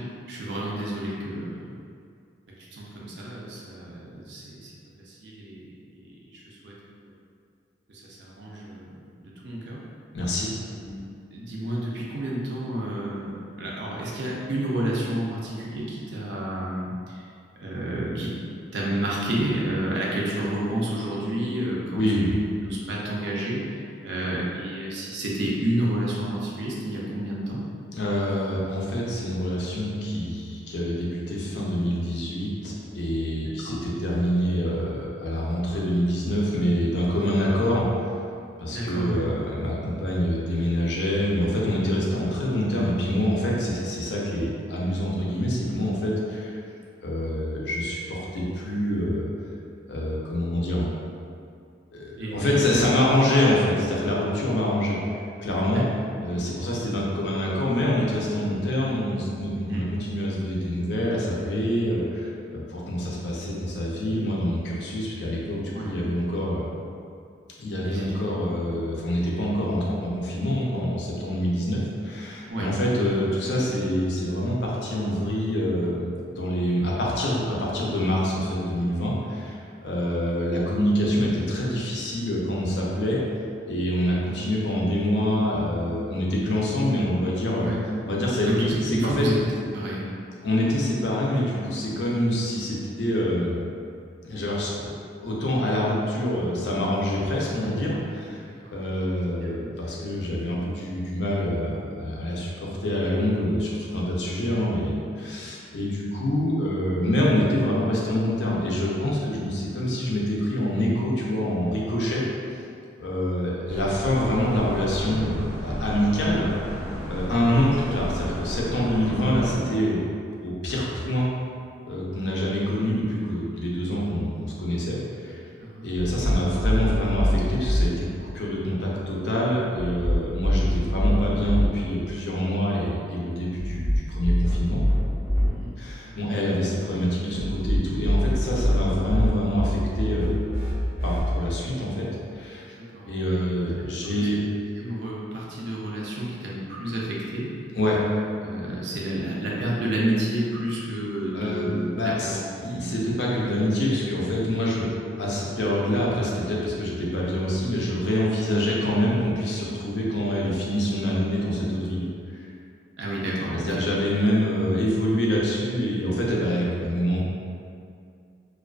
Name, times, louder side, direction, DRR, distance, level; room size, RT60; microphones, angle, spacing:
voice 1, 0.0-1.6 2.7-4.7 5.0-6.7 7.9-9.8 10.7-17.3 17.6-18.4 18.7-23.8 24.0-27.6 33.4-33.7 38.7-39.3 52.2-52.8 55.7-55.8 59.7-59.9 65.7-65.9 67.8-68.1 72.5-73.1 87.6-87.8 88.4-89.4 89.7-90.1 98.6-99.1 99.4-99.7 100.0-100.2 125.6-125.9 135.5-135.7 136.0-136.4 142.8-143.5 144.0-144.3 144.8-147.5 148.4-152.4 152.6-152.9 163.0-163.8, right 1 dB, 65° right, -4 dB, 0.5 m, -30 dB
voice 2, 10.1-10.5 21.9-22.4 27.9-38.2 38.6-46.6 47.0-49.3 49.9-50.9 51.9-55.0 55.4-55.8 56.2-66.7 67.6-83.2 83.7-87.7 88.0-89.3 90.4-93.6 94.2-94.9 95.2-98.4 98.7-112.2 113.0-116.8 117.1-120.0 120.4-121.3 121.9-125.4 125.8-134.8 135.8-140.3 141.0-142.1 142.3-142.7 143.1-144.4 147.7-148.0 151.3-154.9 155.2-162.1 162.4-162.5 163.5-167.2, left 1 dB, 65° left, -4 dB, 0.5 m, -26 dB
sound 1, 113.7-119.6, equal, 10° left, 0.8 m, -33 dB
sound 2, 126.0-127.9 129.8-131.7 133.6-135.5 137.4-141.2, equal, 15° right, 0.5 m, -24 dB
2.3 x 2.2 x 2.4 m, 2.3 s
head